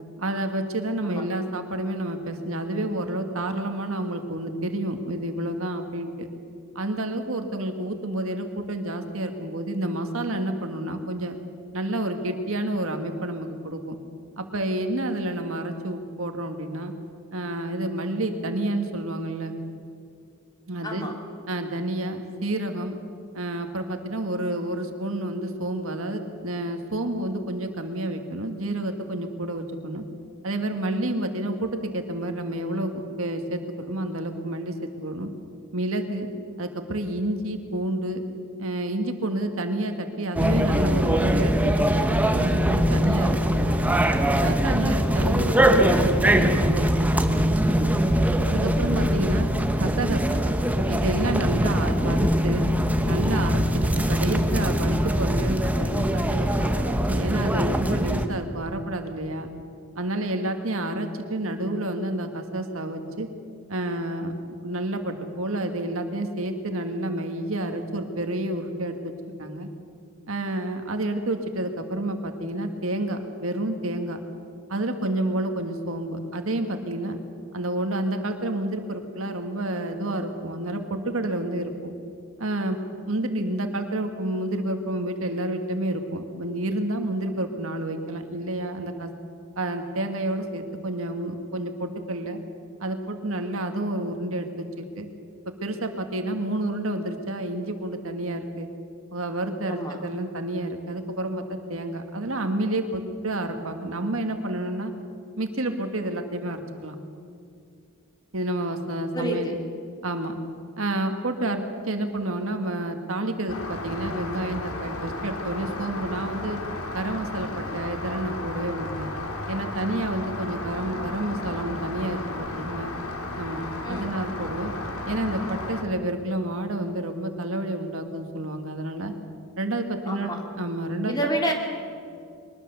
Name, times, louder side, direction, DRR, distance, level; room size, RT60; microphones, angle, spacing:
voice 1, 0.2-6.3 6.8-11.4 11.7-14.0 14.4-16.9 17.3-19.5 20.7-21.1 21.5-23.0 23.3-30.0 30.4-35.3 35.7-36.3 36.6-38.2 38.6-44.0 44.4-47.0 47.3-48.0 48.5-49.5 49.8-50.4 50.9-52.7 53.1-59.5 60.0-63.3 63.7-69.7 70.3-74.2 74.7-77.2 77.5-81.9 82.4-82.8 83.0-89.1 89.6-92.4 92.8-95.1 95.5-98.7 99.1-104.9 105.4-107.0 108.3-109.6 110.0-110.4 110.8-116.6 116.9-119.1 119.5-122.9 123.4-124.7 125.1-129.1 129.6-131.2, right 1 dB, 70° right, 6 dB, 1.8 m, -29 dB
voice 2, 20.8-21.1 99.7-100.0 109.1-109.5 123.8-124.1 130.1-130.4 131.1-131.5, right 1 dB, 20° left, 1 dB, 2.9 m, -29 dB
sound 1, 40.4-58.3, equal, 5° right, 0.9 m, -22 dB
Rain, 113.5-125.8, left 2 dB, 85° left, 2.6 m, -34 dB
22.5 x 20.5 x 6.9 m, 2.4 s
head